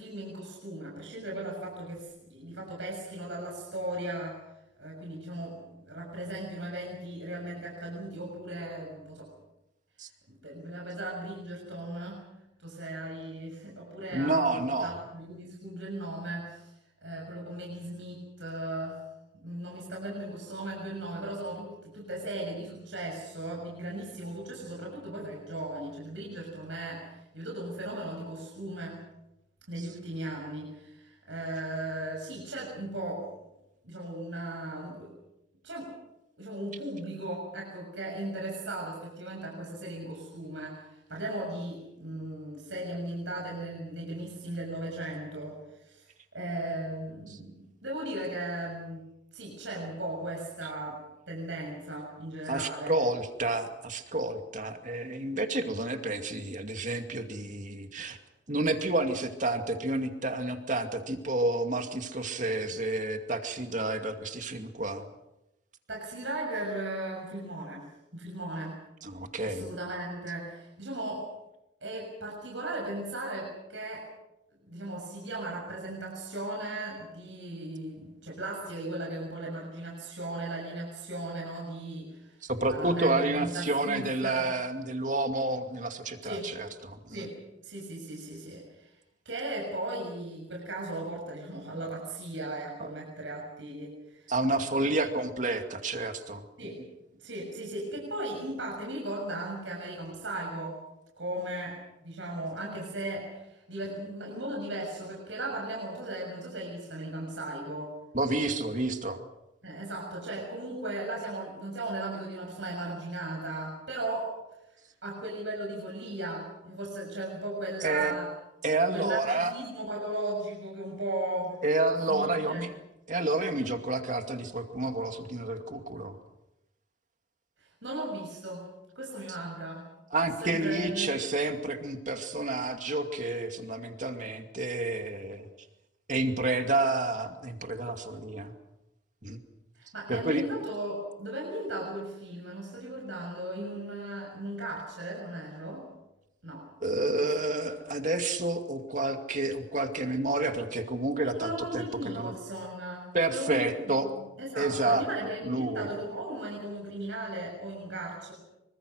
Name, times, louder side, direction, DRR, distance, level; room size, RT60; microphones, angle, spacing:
voice 1, 0.0-4.4 4.8-9.3 10.4-12.2 12.6-16.7 17.0-19.0 19.4-29.0 29.7-33.3 33.8-35.1 35.6-35.9 36.4-45.6 45.8-46.0 46.3-49.0 49.3-51.0 51.3-52.9 65.9-67.9 68.1-68.7 69.4-71.3 71.8-74.1 74.7-82.3 82.7-84.5 86.2-86.5 87.1-87.3 87.6-88.9 89.2-94.3 96.6-96.8 97.2-100.7 101.2-101.8 102.0-107.9 109.6-114.3 115.0-118.3 118.9-121.6 122.1-122.7 127.6-128.6 128.9-129.8 130.4-131.1 139.8-145.9 146.4-146.6 151.4-153.9 154.4-158.3, right 1 dB, 75° right, -1 dB, 6.6 m, -37 dB
voice 2, 14.1-15.0 29.8-29.9 47.3-47.4 52.5-58.2 58.5-65.1 69.0-69.7 82.4-87.3 92.8-92.9 94.3-96.4 108.1-109.2 117.8-118.1 118.6-119.5 121.6-122.7 123.1-126.2 130.1-135.5 136.1-138.5 139.2-139.4 140.1-140.4 146.8-152.3 153.1-154.1 154.6-155.0 155.4-155.9, right 2 dB, 40° right, 6 dB, 2.4 m, -30 dB
26.0 x 25.0 x 6.5 m, 0.91 s
head